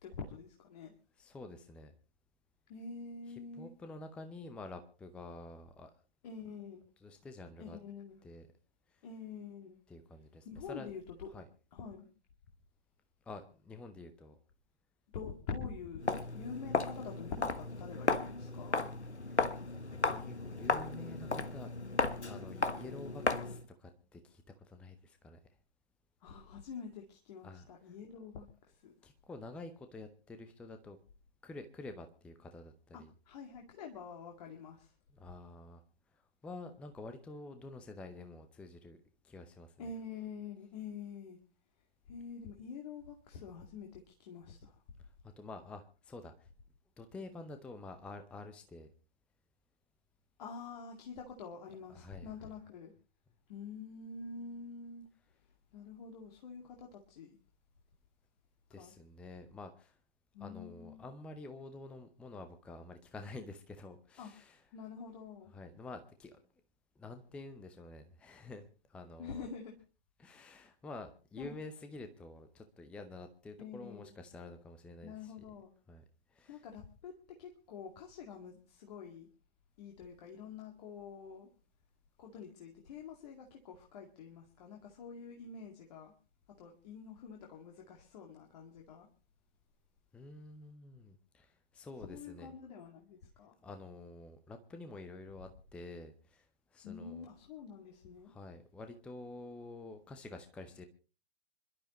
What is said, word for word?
ってことですかね。そうですね。えヒップホッー、プの中に、まあ、ラップがえー、としてジャンルえがあっー、てえー、っていう感じです日ね。さ本らに、で言うとど、はい。はい、あ、日本で言うと、ど、どういう有名な方だと日本だと誰がいるんですか？結構有名な方、あの、イエローバックスとかって聞いたことないですかね。あ、初めて聞きましあ、た。イエローバックス。結構長いことやってる人だと、クレ、クレバっていう方だったあ、り、はいはい、クレバーはわかります。あーは、なんか割とどの世代でも通じる気がしますえー、ね。えー、えー、でもイエローバックスは初めて聞きました。あと、まあ、あ、そうだ。ど定番だと、まあ、R, R して、ああ、聞いたことあります。はいなんとはい。なく。うーん、なるほど、そういう方たちでか。すね。まうーあ、あの、あん、んまり王道のものは僕はあんまり聞かないんですけど、あ、なるほど。はい。まあ、き、なんて言うんでしょうね。あの、まあ、有なん名すぎるとちょっと嫌だなっていうところももしかえしたらあるのかもしれないなるですし、ほど。はい。なんかラップって結構歌詞がむすごいいいというか、いろんなこうことについてテーマ性が結構深いと言いますか、なんかそういうイメージが、あと韻を踏むとかも難しそうな感じが、うーん、そうでそういう感すね。じではないですか？あのーラップにもいろいろあって、うん、その、あ、そうなんですね。はい、割と歌詞がしっかりして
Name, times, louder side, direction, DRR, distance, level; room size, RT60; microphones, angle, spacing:
voice 1, 0.0-0.9 2.7-3.7 6.2-6.8 7.6-8.2 9.0-9.8 10.4-11.3 11.7-12.1 15.1-18.8 26.2-28.9 32.9-34.9 39.8-41.4 42.1-44.8 50.4-52.9 53.5-55.1 55.7-57.4 58.8-58.9 60.3-61.0 64.2-64.3 64.7-65.5 69.2-69.8 71.4-71.6 73.6-74.1 75.0-75.7 76.5-79.3 79.8-81.5 82.2-86.1 86.6-89.1 92.1-93.5 96.8-98.3, left 5 dB, 35° left, 2 dB, 2.2 m, -47 dB
voice 2, 1.2-1.9 3.3-5.9 7.0-7.8 8.2-8.5 8.9-9.0 9.9-10.9 11.3-11.4 13.2-14.4 19.1-19.5 19.9-21.7 22.2-25.4 27.4-27.7 29.0-31.0 31.4-33.1 35.1-35.8 36.1-39.0 39.2-39.7 45.4-46.5 47.0-48.9 51.9-52.3 58.7-60.0 60.4-64.6 65.5-66.4 67.0-69.4 70.2-75.3 75.9-76.0 76.3-76.6 90.1-92.5 93.6-97.3 98.2-100.8, left 2 dB, 5° left, 8 dB, 0.6 m, -49 dB
Walk footsteps, 16.0-23.7, left 3 dB, 85° left, 1.3 m, -35 dB
26.5 x 12.0 x 3.0 m, 0.35 s
figure-of-eight pair, 125°, 33 cm